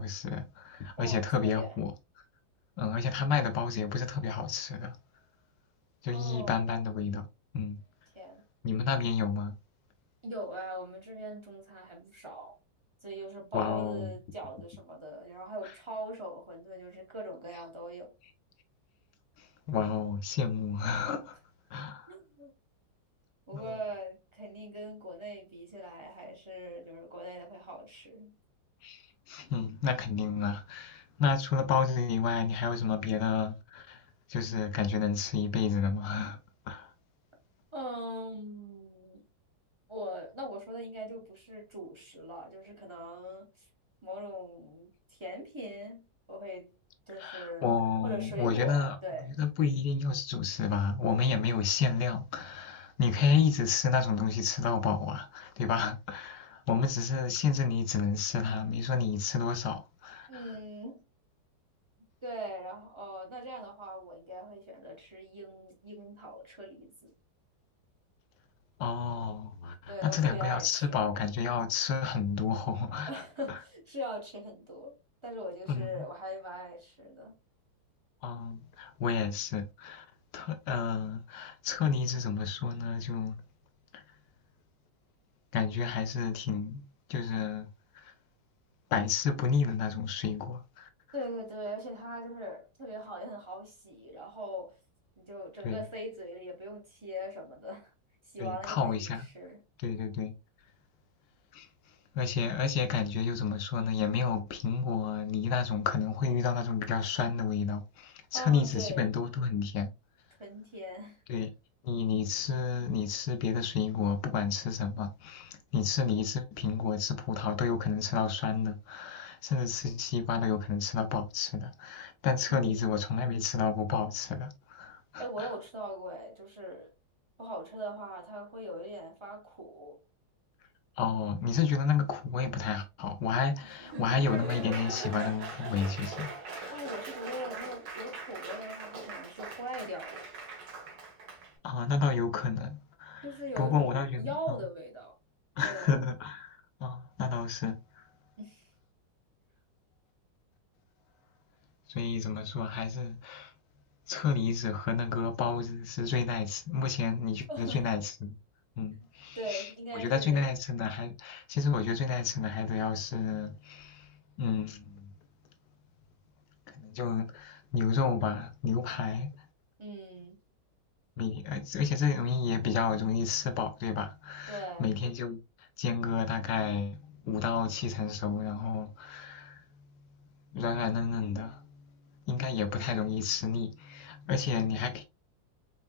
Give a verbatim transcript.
不是，而且特别火，嗯，而且他卖的包子也不是特别好吃的，就一般般的味道，嗯。你们那边有吗？有啊，我们这边中餐还不少，这又是包子、饺子什么的，然后还有抄手馄饨，就是各种各样都有。哇哦，羡慕。不过肯定跟国内比起来，还是就是国内的会好吃。嗯，那肯定啊。那除了包子以外，你还有什么别的，就是感觉能吃一辈子的吗？嗯，我那我说的应该就不是主食了，就是可能某种甜品，我会就是或者我我觉水果，得我对。觉得不一定要是主食吧，我们也没有限量，你可以一直吃那种东西吃到饱啊，对吧？我们只是限制你只能吃它，没说你吃多少。嗯，对，然后哦，那这样的话，我应该会选择吃樱樱桃车厘子，哦，对，我特别那这两个要爱吃，吃饱，感觉要吃很多哦。是要吃很多，但是我就是嗯我还蛮爱吃的。嗯，我也是。特呃，车厘子怎么说呢？就感觉还是挺就是百吃不腻的那种水果。对对对，而且它就是特别好，也很好洗，然后你就整个对塞嘴里，也不用切什么的，洗对，完了就可以泡一下。吃。对对对，而且而且感觉就怎么说呢，也没有苹果、梨那种可能会遇到那种比较酸的味道，车厘嗯，子基本对，都都很甜。纯甜。对你你吃你吃别的水果，不管吃什么，你吃梨、吃苹果、吃葡萄都有可能吃到酸的，甚至吃西瓜都有可能吃到不好吃的。但车厘子我从来没吃到过不好吃的。哎，我有吃到过，哎，就是不好吃的话，它会有一点发苦。哦，你是觉得那个苦味不太好？我还我还有那么一点点喜欢那个苦味，其实。哦，我是觉得那个有苦味的话，它可能是坏掉了，啊，那倒有可能。就是有不过我一种倒觉得，药的味道。对，嗯，啊，那倒是。所以怎么说，还是车厘子和那个包子是最耐吃。目前你觉得最耐吃？嗯，对，应该我觉得最耐是。吃的还，其实我觉得最耐吃的还得要是，嗯，可能就牛肉吧，牛排。嗯，每而而且这种东西也比较容易吃饱，对吧？每对，天就煎个大概五到七成熟，然后软软嫩嫩的，应该也不太容易吃腻，而且你还可以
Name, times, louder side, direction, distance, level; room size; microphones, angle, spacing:
voice 1, 0.0-1.9 2.8-5.0 6.0-7.3 7.5-7.8 8.6-9.5 13.5-14.1 19.7-21.3 21.7-22.1 23.5-23.7 28.8-29.0 29.3-34.0 34.3-36.4 36.7-36.9 47.2-49.0 49.2-60.5 68.8-73.1 75.7-75.9 78.2-80.1 80.3-83.4 83.9-84.0 85.5-86.8 87.1-87.7 87.9-88.0 88.9-90.9 95.6-95.8 98.4-99.3 99.8-100.3 101.5-101.7 102.1-109.9 111.3-111.5 111.8-125.5 131.0-136.8 141.6-143.3 143.6-144.6 145.6-147.8 151.9-153.5 154.1-158.4 158.8-159.7 159.9-164.1 164.4-165.1 166.7-169.3 171.2-175.4 175.8-179.6 180.5-181.6 182.3-185.1, left 6 dB, 70° left, 1.1 m, -31 dB
voice 2, 1.0-1.8 6.1-6.7 8.1-8.4 10.2-12.5 13.0-18.1 22.1-22.5 23.5-28.3 37.7-39.2 39.9-43.7 44.0-46.7 47.1-47.7 48.0-49.4 60.3-61.0 62.2-67.1 69.9-71.1 73.0-74.9 75.2-77.3 91.1-94.8 95.2-97.9 98.3-99.6 108.3-109.1 110.4-111.2 122.5-122.9 125.2-126.9 127.4-130.0 136.7-140.3 143.2-145.1 145.6-146.0 148.4-148.7 157.5-157.9 159.3-160.5 168.9-169.1 169.8-170.4 174.5-174.9, equal, 30° right, 0.5 m, -41 dB
Laughter / Applause, 133.6-141.5, right 4 dB, 70° right, 1.7 m, -41 dB
4.4 x 3.7 x 2.2 m
omnidirectional pair, 2.1 m